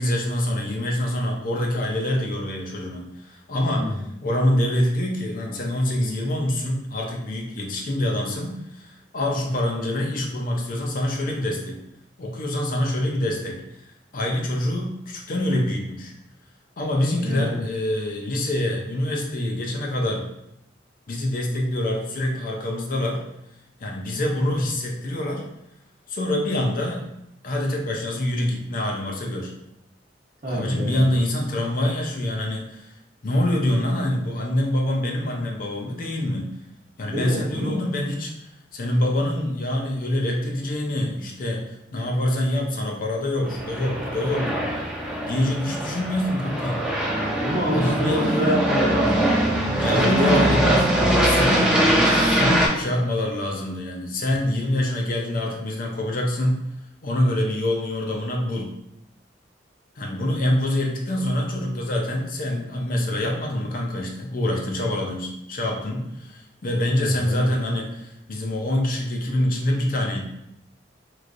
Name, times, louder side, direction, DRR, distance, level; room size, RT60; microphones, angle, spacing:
voice 1, 0.0-3.9 4.2-11.8 12.2-16.1 16.8-20.2 21.1-23.2 23.8-25.5 26.1-27.0 27.4-29.5 30.5-32.9 33.2-36.5 37.0-41.6 41.9-44.5 45.3-46.8 47.7-48.6 49.8-50.6 51.2-51.8 52.0-56.6 57.0-58.7 60.0-70.4, left 1 dB, 50° left, 0 dB, 0.6 m, -25 dB
voice 2, 3.8-4.1 17.2-17.6 30.4-31.1 37.1-37.8 47.4-51.3 67.0-67.5, equal, 45° right, -4 dB, 0.9 m, -27 dB
Aircraft, 43.5-52.7, right 1 dB, 5° right, 0.5 m, -22 dB
3.1 x 3.0 x 2.5 m, 0.82 s
head